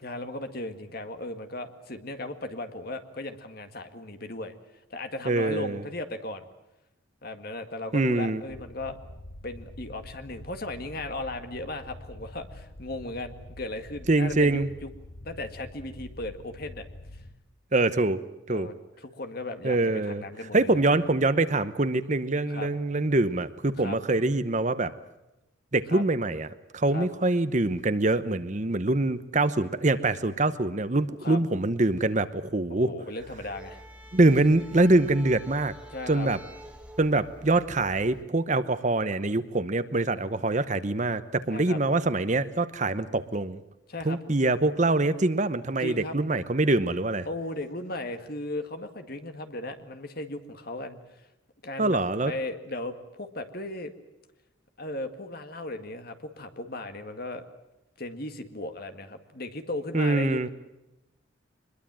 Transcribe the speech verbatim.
งานแล้วมันก็มาเจอจริงๆกลายว่าเออมันก็สืบเนื่องกันว่าปัจจุบันผมก็ก็ยังทำงานสายพวกนี้ไปด้วยแต่อาจจะเอทำน้อยลงถ้าเทียบอแต่ก่อนแบบนั้นนะแต่เราก็อืมรู้แล้วเอ้ยมันก็เป็นอีกออปชันหนึ่งเพราะสมัยนี้งานออนไลน์มันเยอะมากครับผมก็งงเหมือนกันเกิดอะไรขึ้นน่าจะเป็นจริงจริงยุคยุคตั้งแต่ ChatGPT เปิด Open เนี่ยเออถูกถูก เออทุกคนก็แบบเออยากจะไปอทางนั้นกันหมดเฮ้ยผมเลยย้อนผมย้อนไปถามคุณนิดนึงเรื่องครับเรื่องเรื่องดื่มอ่ะคือผมมาเคยได้ยินมาว่าแบบเด็กรุ่นครับใหม่ๆอ่ะเขาครับไม่ค่อยดื่มกันเยอะเหมือนเหมือนรุ่นเก้าสิบอย่างแปดสิบ เก้าสิบเนี่ยรุ่นรุ่นผมครับมันดื่มกันแบบโอ้โหโอ้โหเป็นเรื่องธรรมดาไงดื่มกันแล้วดื่มกันเดือดมากใช่ครับจนแบบจนแบบยอดขายพวกแอลกอฮอล์เนี่ยในยุคผมเนี่ยบริษัทแอลกอฮอล์ยอดขายดีมากแต่ผมได้ใช่ครับยินมาว่าสมัยเนี้ยยอดขายมันตกลงพวใช่ครับ กเบียร์พวกเหล้าเนี่ยจริงป่ะมันทำไมเด็กจริงครับรุ่นใหม่เขาไม่ดื่มหรอหรือว่าอะไรโอ้เด็กรุ่นใหม่คือเขาไม่ค่อยดื่มกันครับเดี๋ยวนี้มันไม่ใช่ยุคของเขากันการก็เหแบบไปรอแล้วเดี๋ยวพวกแบบด้วยเออพวกร้านเหล้าเดี๋ยวนี้ครับพวกผับพวกบาร์เนี่ยมันก็เจนยี่สิบบวกอะไรแบบเนี้ยครับเด็กที่โตขึ้นอืม มาในยุค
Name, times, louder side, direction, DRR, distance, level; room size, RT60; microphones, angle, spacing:
voice 1, 0.0-4.5 4.9-6.5 7.2-9.0 9.4-14.9 15.2-16.9 18.5-21.1 22.5-22.7 23.8-24.0 25.9-26.0 26.9-27.1 31.2-31.4 32.7-33.8 35.9-36.3 41.5-41.8 43.9-44.2 45.8-46.1 47.3-51.2 51.6-53.9 54.8-57.4 58.0-60.5, left 2 dB, 50° left, 7 dB, 1.9 m, -36 dB
voice 2, 5.3-5.8 7.9-8.4 14.1-14.7 17.7-18.2 18.5-18.7 19.6-20.2 20.5-24.9 25.7-26.5 26.7-32.9 34.1-35.7 36.1-36.4 37.0-43.6 44.0-47.3 51.8-52.3 59.9-60.5, right 2 dB, 35° right, 13 dB, 0.9 m, -24 dB
Epic Rumble, 8.5-17.3, left 1 dB, 85° left, 2.0 m, -46 dB
sound 1, 33.2-38.2, equal, 5° right, 1.7 m, -47 dB
24.0 x 21.5 x 7.6 m, 0.95 s
head